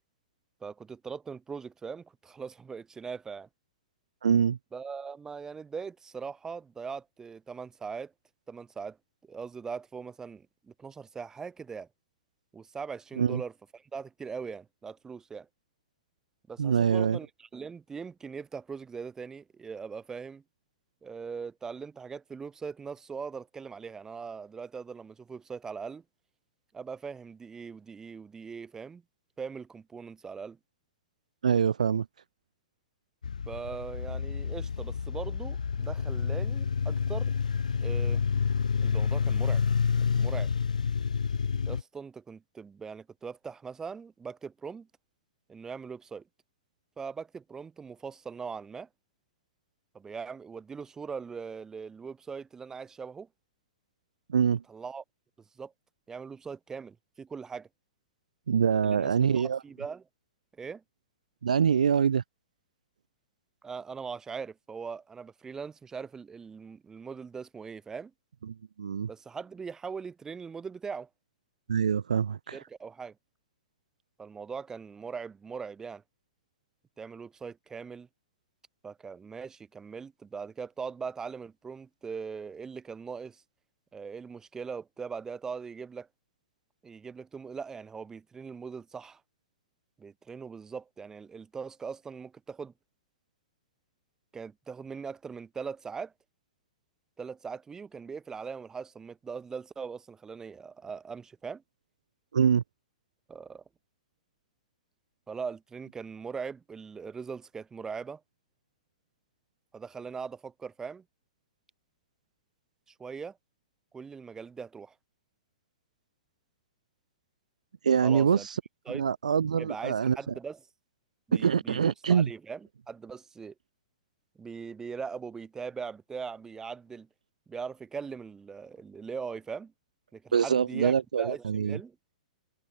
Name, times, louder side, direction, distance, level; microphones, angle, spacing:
voice 1, 0.6-3.5 4.7-8.1 8.5-9.0 9.3-11.9 12.5-15.5 16.5-20.4 21.0-26.0 26.7-29.0 29.4-30.6 33.5-37.3 37.8-38.2 38.8-39.6 40.0-40.5 41.6-44.9 45.5-46.2 47.0-48.9 49.9-53.3 54.7-55.0 55.6-55.7 56.1-57.7 58.8-60.0 60.6-60.8 63.6-68.1 69.1-71.1 72.5-73.2 74.2-76.0 77.0-78.1 78.8-83.4 83.9-86.1 86.8-89.2 90.0-92.7 94.3-96.1 97.2-101.6 103.3-103.6 105.3-108.2 109.7-111.0 113.0-113.4 113.9-114.9 118.0-118.5 118.9-119.0 119.6-120.6 121.3-123.5 124.4-127.1 127.5-129.7 130.1-132.0, right 5 dB, 15° right, 1.9 m, -40 dB
voice 2, 4.2-4.6 13.2-13.4 16.6-17.2 31.4-32.1 54.3-54.6 58.5-59.6 61.4-62.2 68.5-69.1 71.7-72.6 102.3-102.6 117.8-118.6 118.9-120.2 121.3-122.3 130.3-131.8, right 7 dB, 70° right, 0.4 m, -25 dB
sound 1, 33.2-41.8, left 6 dB, 75° left, 0.5 m, -29 dB
figure-of-eight pair, 110°, 4 cm